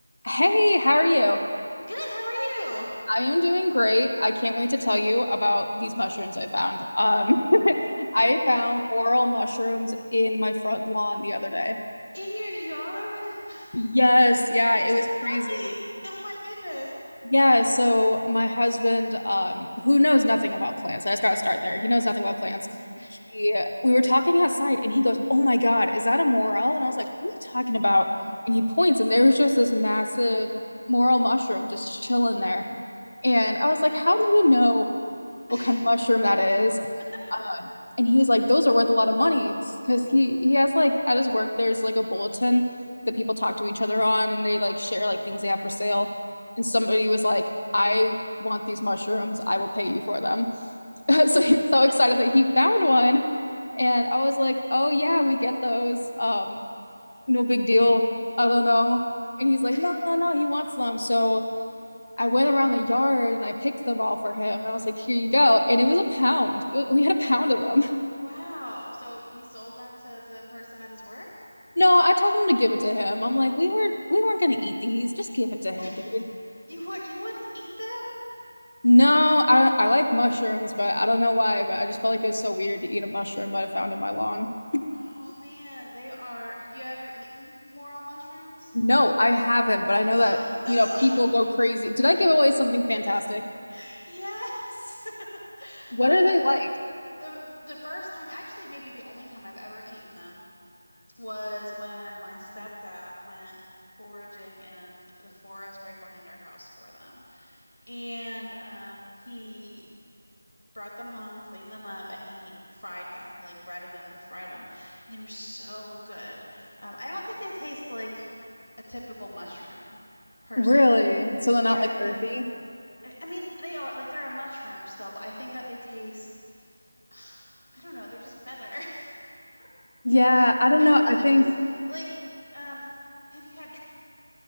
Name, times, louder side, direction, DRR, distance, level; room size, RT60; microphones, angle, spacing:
voice 1, 0.2-1.4 3.1-11.8 13.7-15.5 17.3-22.7 23.3-28.1 28.5-30.5 30.9-32.7 33.2-34.9 35.6-36.8 37.3-37.6 38.0-39.5 39.9-42.7 43.0-46.1 46.6-50.5 51.1-53.2 53.7-56.6 57.3-58.1 58.4-59.0 59.4-61.4 62.2-67.9 71.8-76.2 78.8-84.8 88.7-90.4 90.7-93.4 95.9-96.7 120.6-122.5 130.0-131.5, left 1 dB, 65° left, 5 dB, 0.7 m, -22 dB
voice 2, 1.9-3.0 8.6-8.7 12.1-13.8 14.7-15.0 15.2-16.9 23.0-23.2 35.5-35.8 37.1-37.2 51.3-51.5 59.7-59.8 68.2-71.5 75.8-76.2 76.7-78.2 84.9-88.7 90.1-91.2 93.7-96.6 97.2-100.4 101.2-103.6 104.0-109.8 110.7-118.3 118.9-120.0 120.4-121.1 121.7-122.1 123.0-126.3 126.6-126.7 127.1-127.5 127.7-129.2 130.8-131.5 131.9-132.1 132.5-132.9 133.3-133.8, equal, 85° left, -3 dB, 1.9 m, -39 dB
13.0 x 12.5 x 2.2 m, 2.5 s
figure-of-eight pair, 170°, 0 cm